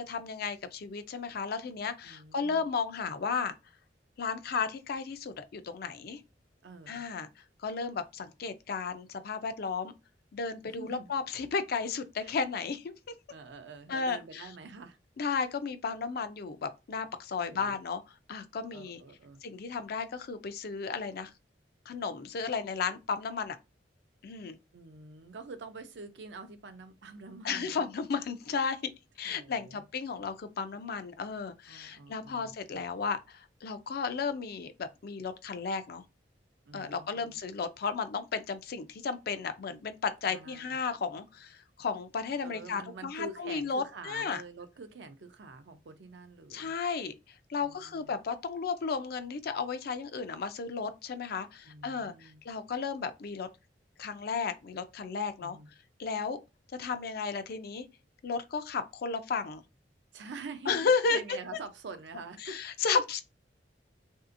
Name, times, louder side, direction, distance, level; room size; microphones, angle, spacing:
voice 1, 0.0-3.5 4.2-6.2 6.9-7.3 7.6-9.9 10.3-13.1 13.9-14.4 15.2-18.0 18.3-19.0 19.4-21.3 21.9-23.6 24.2-24.6 27.4-28.9 29.2-36.0 36.7-44.4 46.5-47.1 47.5-53.5 54.0-55.6 56.0-56.4 56.8-57.9 58.2-59.6 60.7-61.2 62.4-63.2, left 5 dB, 60° left, 0.4 m, -34 dB
voice 2, 2.0-2.7 6.6-7.0 10.6-11.1 12.2-12.4 13.3-15.0 17.4-17.8 18.7-19.4 24.7-27.9 29.2-29.8 31.7-32.5 36.7-37.4 40.2-40.8 42.4-46.7 47.6-48.1 51.7-52.4 55.4-55.7 60.1-62.6, right 4 dB, 70° right, 0.5 m, -46 dB
3.3 x 2.7 x 2.5 m
head